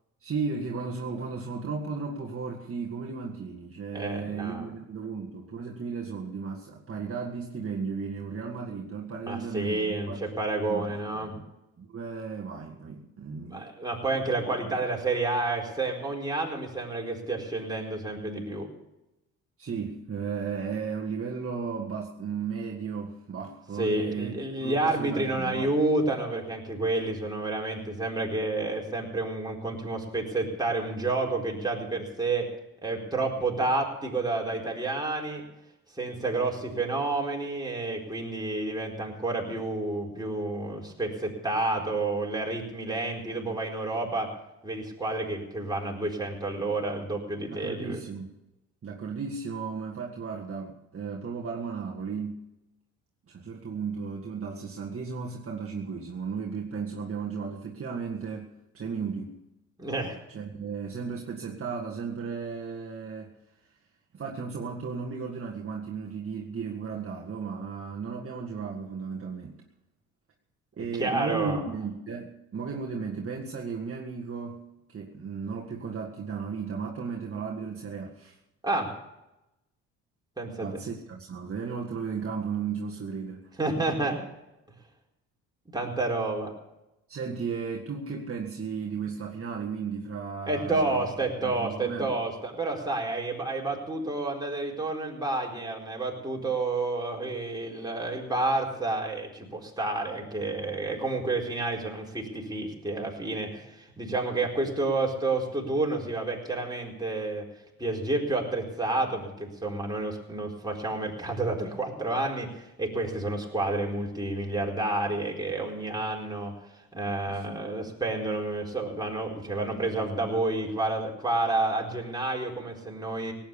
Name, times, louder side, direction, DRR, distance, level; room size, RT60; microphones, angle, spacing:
voice 1, 0.2-10.2 10.6-11.5 11.8-13.7 19.6-25.7 47.5-48.3 48.8-52.4 53.3-59.4 60.3-63.3 64.1-69.6 70.8-78.4 80.6-83.5 87.1-91.1 91.4-92.1 117.3-117.9, right 5 dB, 35° right, -1 dB, 1.8 m, -35 dB
voice 2, 3.9-4.7 9.3-11.3 13.5-18.7 23.8-32.5 32.8-35.4 35.9-44.3 44.6-48.0 59.8-60.2 71.0-71.6 78.6-78.9 80.4-80.8 83.6-84.2 85.7-86.5 90.5-107.4 107.8-123.3, right 2 dB, 10° right, -1 dB, 4.4 m, -30 dB
17.5 x 9.1 x 7.0 m, 0.94 s
hypercardioid pair, 55°, 38 cm